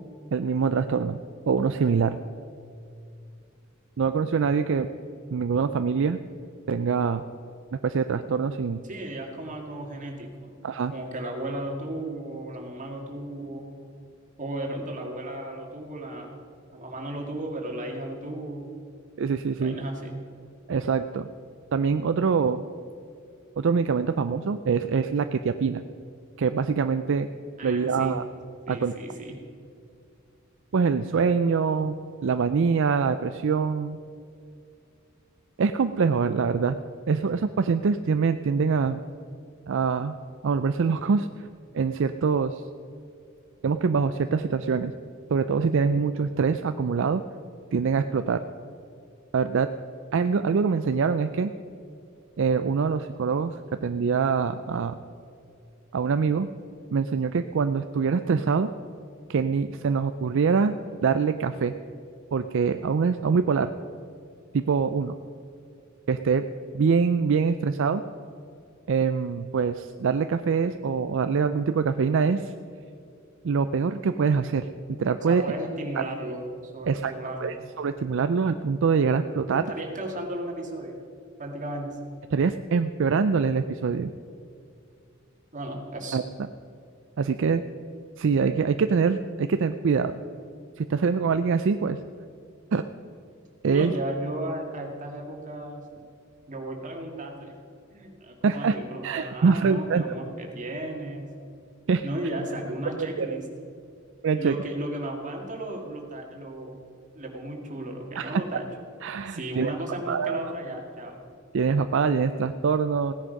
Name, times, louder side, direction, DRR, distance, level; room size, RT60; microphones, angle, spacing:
voice 1, 0.3-1.2 1.5-2.2 4.0-4.9 5.3-6.2 6.7-7.2 7.7-8.8 10.6-10.9 19.2-19.8 20.7-21.3 21.7-22.6 23.6-25.8 26.4-27.3 27.6-28.2 28.7-28.9 30.7-32.0 32.2-34.0 35.6-36.8 37.1-39.0 39.7-40.1 40.4-41.5 41.7-42.6 43.6-44.9 45.3-47.2 47.7-48.4 49.3-49.7 50.1-51.5 52.4-55.0 55.9-56.5 56.9-58.7 59.3-60.8 61.0-61.7 62.3-63.7 64.5-65.2 66.1-66.4 66.7-68.0 68.9-72.5 73.4-74.7 75.0-75.4 76.8-77.1 77.4-79.6 82.3-84.1 86.1-86.2 87.2-87.6 88.2-90.2 90.8-92.0 92.7-92.8 93.6-93.9 98.4-98.8 99.0-100.0 101.9-102.1 103.2-103.3 104.2-104.5 108.2-108.4 109.0-109.7 110.1-110.4 111.5-113.1, right 5 dB, 65° right, 10 dB, 0.4 m, -24 dB
voice 2, 8.8-10.5 10.9-13.8 14.4-16.4 16.7-18.7 19.6-20.1 27.6-28.2 28.7-29.4 75.2-77.6 79.5-81.0 81.4-82.0 85.5-86.2 93.7-95.8 96.5-97.5 97.9-101.3 102.0-103.4 104.4-106.8 107.2-108.7 109.3-111.2, right 1 dB, 40° right, 1 dB, 2.1 m, -35 dB
17.0 x 9.9 x 5.3 m, 2.5 s
head